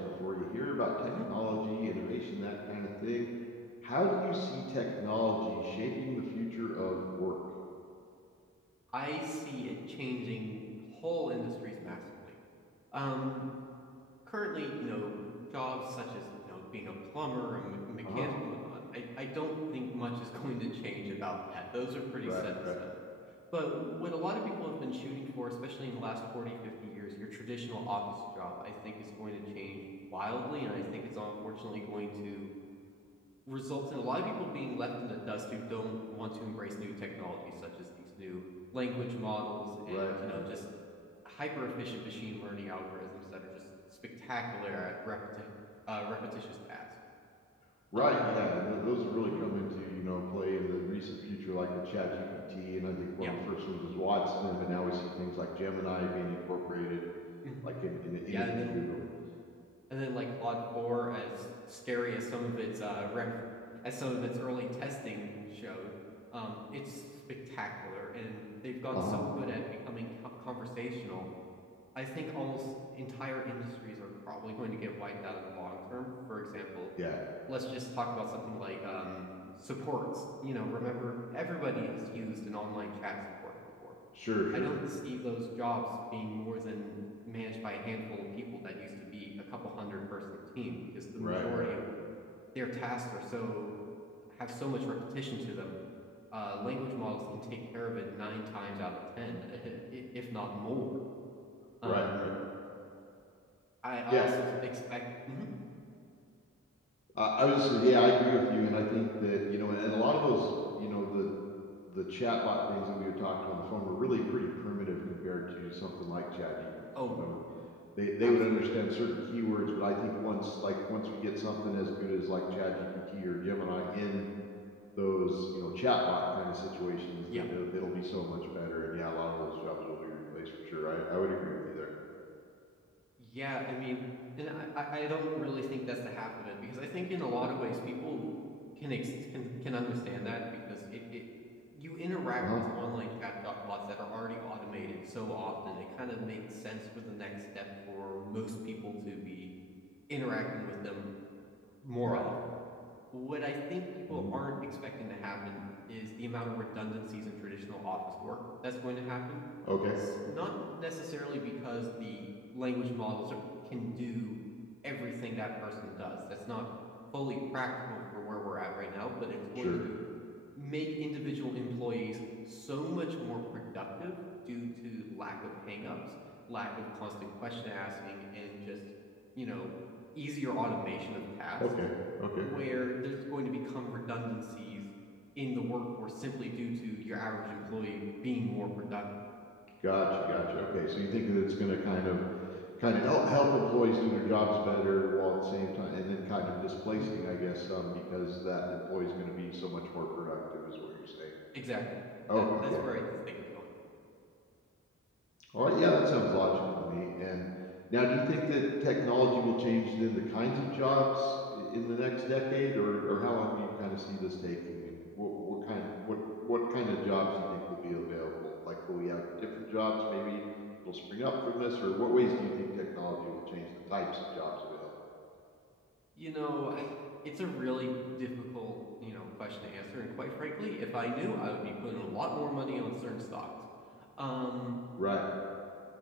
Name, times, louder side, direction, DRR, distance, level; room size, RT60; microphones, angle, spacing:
voice 1, 0.0-3.3 3.8-7.4 18.0-18.3 22.2-22.8 39.9-40.5 47.9-52.3 52.5-57.1 57.6-59.0 68.9-69.2 77.0-77.2 84.1-84.7 91.2-91.7 101.8-102.3 104.1-104.3 107.1-111.3 111.9-116.7 117.2-117.3 118.0-124.3 125.0-131.9 142.4-142.6 152.0-152.2 154.1-154.3 159.6-159.9 169.6-169.8 181.6-181.9 182.2-182.5 189.8-192.2 192.5-201.3 202.3-202.9 205.5-207.5 207.9-216.2 216.4-220.4 220.8-224.9 235.0-235.2, left 1 dB, 35° left, -1 dB, 0.7 m, -33 dB
voice 2, 8.9-10.6 10.9-12.3 12.9-13.4 14.3-22.9 23.5-28.0 28.3-32.5 33.5-37.7 38.0-38.4 38.7-40.6 41.2-43.5 44.2-45.5 45.9-46.8 47.9-48.4 49.3-49.4 53.2-53.3 57.4-57.6 58.3-58.9 59.9-63.4 63.8-65.9 66.3-70.1 70.4-71.3 71.9-76.9 77.5-83.1 83.4-83.5 83.8-83.9 84.5-87.0 87.2-91.8 92.5-93.8 94.3-95.7 96.3-101.0 101.8-102.3 103.8-104.3 104.9-105.5 116.9-117.2 118.2-118.6 127.3-127.5 133.2-134.0 134.4-138.3 138.8-140.4 140.7-141.3 141.7-149.5 150.1-151.0 151.8-152.3 153.1-154.6 154.8-155.6 155.9-158.4 158.6-159.4 160.2-163.4 163.7-164.3 164.8-166.6 167.1-169.9 170.6-172.2 172.5-174.2 174.5-176.0 176.5-178.8 179.4-179.7 180.1-181.6 182.4-184.8 185.4-189.0 196.9-197.1 201.5-201.8 202.3-203.0 203.3-203.7 226.2-233.5 234.2-234.8, equal, 5° right, -4 dB, 1.0 m, -39 dB
12.0 x 4.7 x 3.9 m, 2.4 s
head